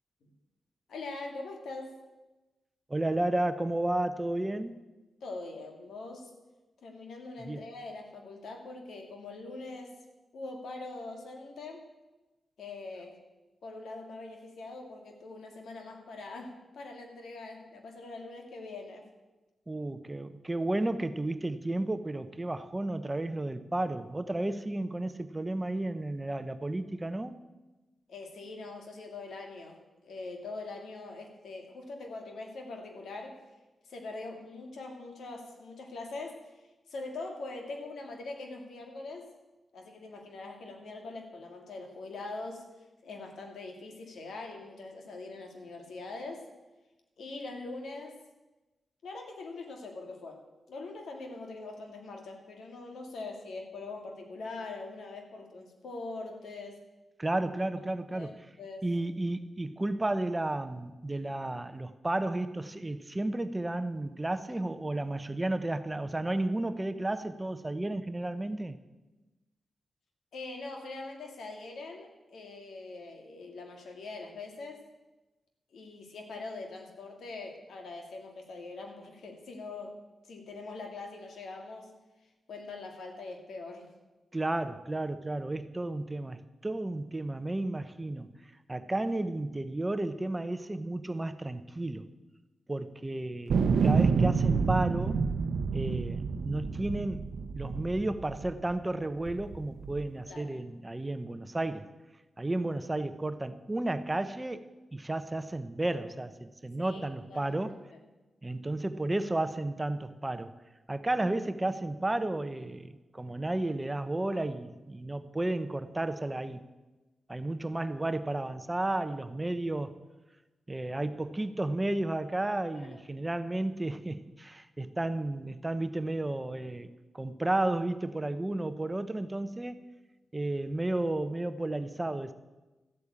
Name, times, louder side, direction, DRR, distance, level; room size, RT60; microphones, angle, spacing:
voice 1, 0.9-1.9 5.2-6.3 6.8-10.0 10.3-11.8 12.6-13.2 13.6-19.1 28.1-29.8 30.0-33.4 33.8-36.4 36.9-39.3 39.7-42.7 43.0-46.5 47.2-48.2 49.0-50.4 50.7-56.8 58.1-58.3 58.6-58.8 70.3-74.8 75.7-80.0 80.2-81.9 82.5-83.9 100.3-100.5 106.8-107.6 122.8-123.0, left 3 dB, 85° left, 3 dB, 2.4 m, -42 dB
voice 2, 2.9-4.8 7.4-7.6 19.7-27.4 57.2-58.4 58.8-68.8 84.3-88.3 88.7-92.1 92.7-93.6 93.8-95.2 95.7-101.9 102.4-104.7 104.9-107.8 108.4-110.5 110.9-116.6 117.3-120.0 120.7-126.9 127.1-129.8 130.3-132.3, right 2 dB, 15° right, 11 dB, 0.7 m, -32 dB
sound 1, 93.5-98.7 99.3-100.0, right 5 dB, 75° right, 0.7 m, -28 dB
13.5 x 8.6 x 8.6 m, 1.1 s
wide cardioid pair, 160°, 0 cm